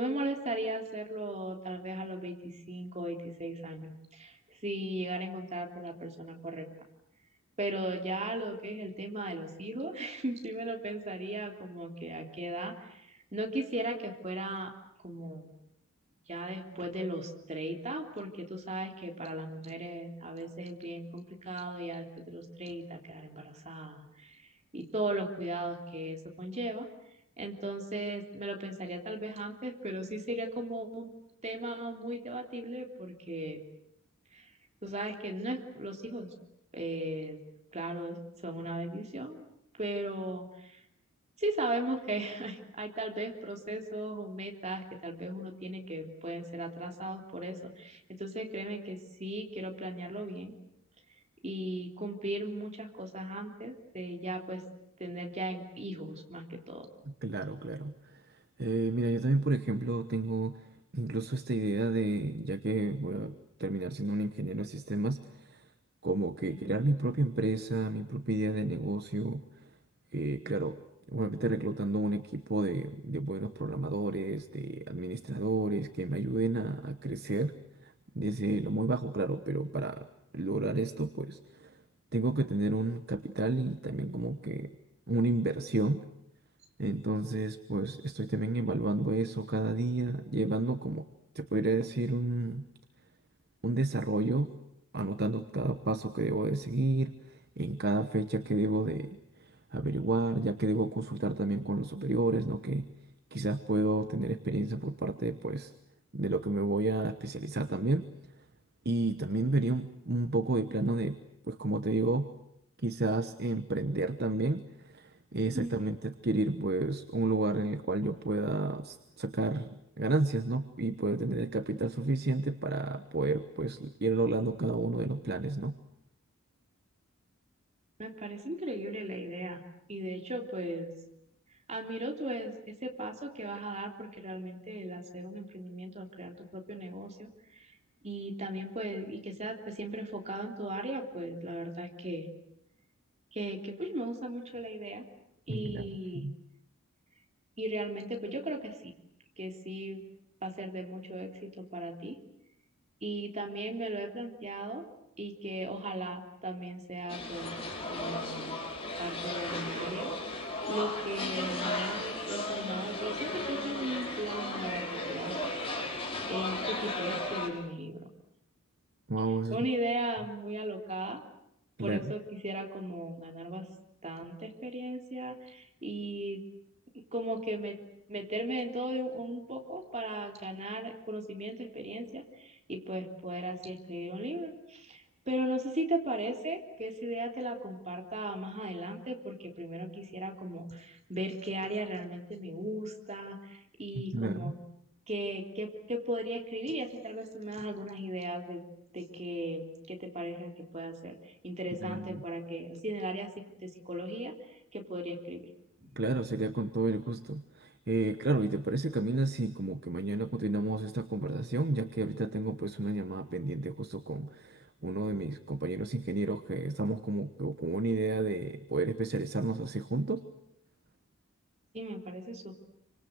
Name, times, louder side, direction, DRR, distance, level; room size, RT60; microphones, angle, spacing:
voice 1, 0.0-4.4 4.6-6.7 7.6-14.7 15.0-15.5 16.3-24.5 24.7-26.9 27.4-31.1 31.4-33.6 34.3-34.5 34.8-36.3 36.7-37.4 37.7-39.5 39.8-40.8 41.4-50.5 51.4-54.6 55.0-56.9 66.5-66.8 115.5-115.9 128.0-129.6 129.9-131.0 131.7-137.7 138.0-142.3 143.3-145.0 145.5-146.3 147.6-148.9 149.4-150.0 150.4-152.2 153.0-154.9 155.2-157.6 157.9-158.5 159.0-160.1 160.7-165.5 165.9-168.0 169.5-171.2 171.8-173.7 174.0-176.4 176.9-177.8 178.1-194.6 195.1-198.6 198.9-201.2 201.4-204.3 204.7-205.5 221.7-222.5, right 1 dB, 30° right, 3 dB, 3.5 m, -37 dB
voice 2, 57.1-58.2 58.6-65.6 66.0-69.4 70.1-70.8 71.1-77.5 77.8-80.1 80.3-81.8 82.1-84.7 85.1-86.0 86.8-91.0 91.3-92.7 93.6-94.5 94.9-102.9 103.3-105.7 106.1-108.1 108.8-111.2 111.5-112.3 112.8-125.7 145.5-146.4 169.1-169.6 171.8-172.1 193.9-194.5 201.8-202.2 206.0-220.2, right 2 dB, 50° right, 11 dB, 1.0 m, -31 dB
sound 1, 157.1-167.5, left 2 dB, 25° left, 6.1 m, -35 dB
27.5 x 25.5 x 8.0 m, 0.77 s
head